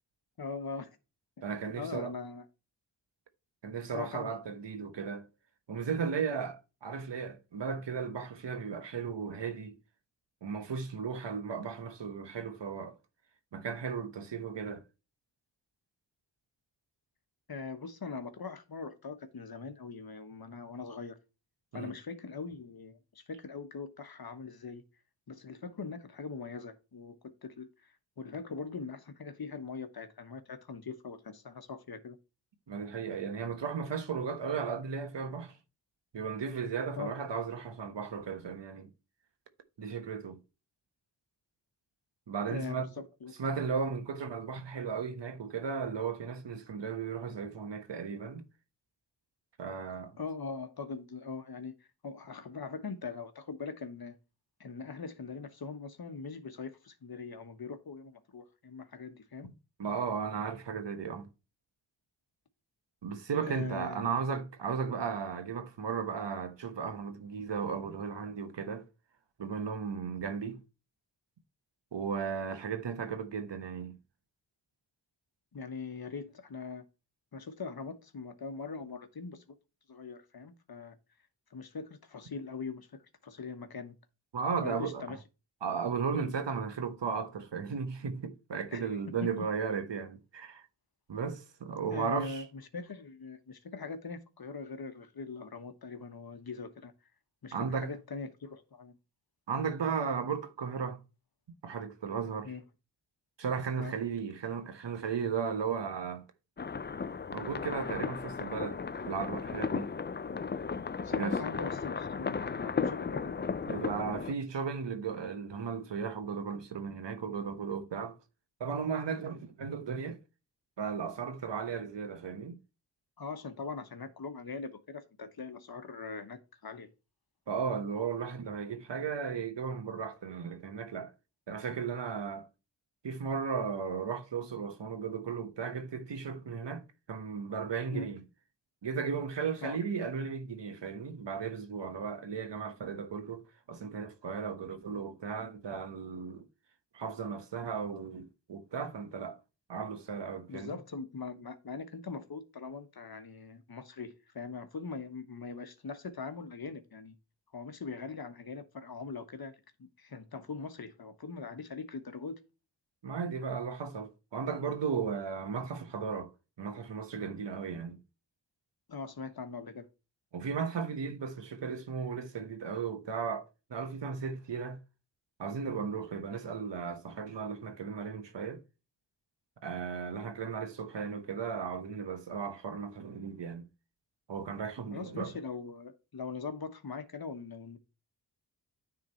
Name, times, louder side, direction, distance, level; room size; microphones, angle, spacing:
voice 1, 0.4-0.9 1.6-2.4 3.9-4.3 17.5-21.2 21.7-24.8 25.3-27.2 27.4-32.2 36.9-37.1 42.5-43.7 50.2-51.7 52.0-54.2 54.6-59.5 63.4-64.2 64.8-65.0 75.5-76.8 77.3-79.4 79.9-81.0 81.5-82.9 83.2-84.0 84.6-85.2 86.1-86.3 88.7-88.9 89.2-89.3 91.9-92.4 92.7-96.9 97.4-99.0 102.4-102.6 103.8-103.9 111.0-113.5 123.2-126.9 137.9-138.1 139.6-139.8 150.5-157.1 157.5-159.5 159.8-162.3 168.9-169.9 184.9-187.8, left 4 dB, 60° left, 1.2 m, -41 dB
voice 2, 1.4-2.1 3.6-5.3 5.7-9.7 10.4-12.9 13.5-14.8 21.7-21.9 32.7-35.5 36.1-38.9 39.8-40.4 42.3-42.9 43.4-48.4 49.6-50.2 59.8-61.3 63.0-68.8 69.4-70.6 71.9-74.0 84.3-85.0 85.6-90.7 91.1-92.4 97.5-97.9 99.5-101.0 101.6-102.5 103.4-106.2 107.3-109.9 111.1-111.4 113.7-118.1 118.6-120.2 120.8-122.6 127.5-131.1 131.5-132.5 133.0-136.8 137.1-138.2 138.8-143.4 143.7-146.4 146.9-149.4 149.7-150.8 163.0-166.3 166.6-168.0 170.3-174.8 175.4-178.6 179.6-183.7 184.3-185.3, right 6 dB, 80° right, 1.3 m, -35 dB
sound 1, 106.6-114.3, left 5 dB, 25° left, 0.5 m, -35 dB
9.7 x 3.7 x 4.3 m
cardioid pair, 60°, 42 cm